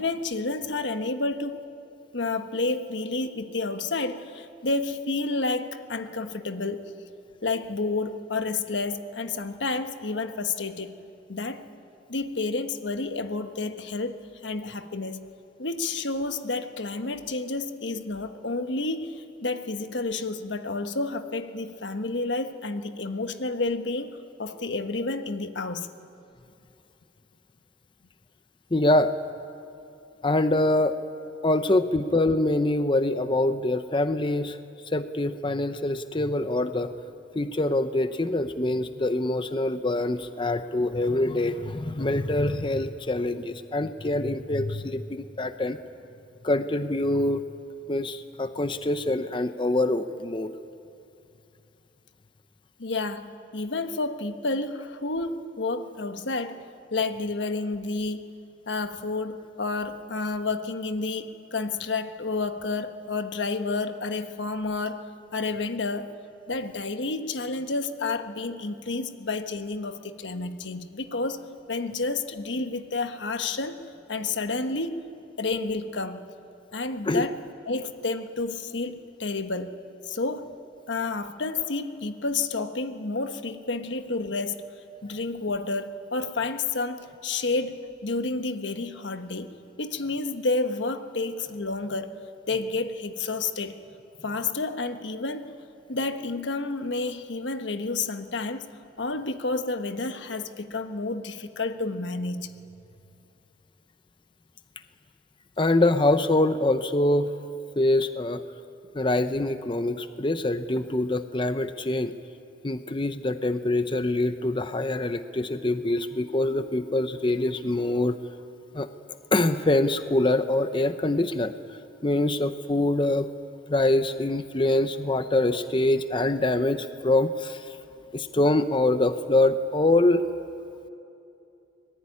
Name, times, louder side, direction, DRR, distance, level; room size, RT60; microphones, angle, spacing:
voice 1, 0.0-1.6 2.1-6.8 7.4-10.9 11.3-11.7 12.1-15.2 15.6-25.9 52.8-56.6 56.9-58.4 58.7-66.1 66.5-73.8 74.1-75.0 75.4-76.2 76.7-77.4 77.7-79.8 80.0-80.5 80.9-84.6 85.0-92.2 92.5-93.8 94.2-95.6 95.9-98.7 99.0-102.5, left 3 dB, 90° left, 8 dB, 1.3 m, -30 dB
voice 2, 28.7-29.1 30.2-31.0 31.4-34.6 34.9-36.9 37.3-45.8 46.4-47.4 47.9-50.6 77.1-77.3 105.6-107.3 107.8-108.4 108.9-112.1 112.6-118.2 118.7-118.9 119.3-123.3 123.7-127.8 128.1-130.2, left 2 dB, 25° left, 10 dB, 0.7 m, -24 dB
24.0 x 20.0 x 9.8 m, 2.7 s
head